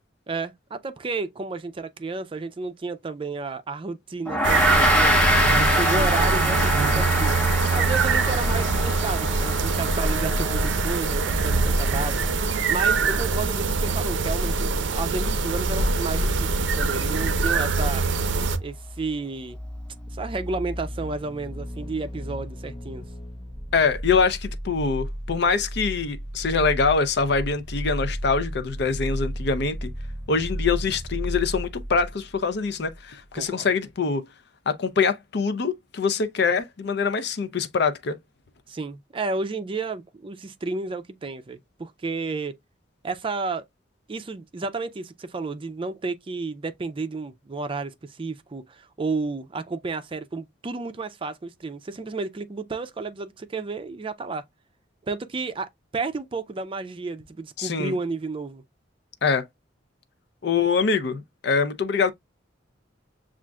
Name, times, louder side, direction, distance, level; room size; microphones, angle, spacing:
voice 1, 0.3-5.2 5.7-7.4 7.7-12.2 12.7-18.0 18.6-19.6 20.1-23.0 33.4-33.7 38.7-42.6 43.0-43.7 44.1-54.4 55.1-58.6, right 3 dB, 30° right, 0.4 m, -32 dB
Gong, 4.3-13.8, equal, 5° left, 0.7 m, -25 dB
Golden Oriole+, 4.4-18.6, right 4 dB, 85° right, 0.5 m, -23 dB
sound 1, 15.5-33.0 33.3-33.4, equal, 25° left, 1.0 m, -35 dB
voice 2, 23.7-29.9 30.3-34.2 34.7-38.2 57.6-57.9 59.2-59.4 60.4-62.1, left 5 dB, 65° left, 0.6 m, -24 dB
7.2 x 2.5 x 2.3 m
head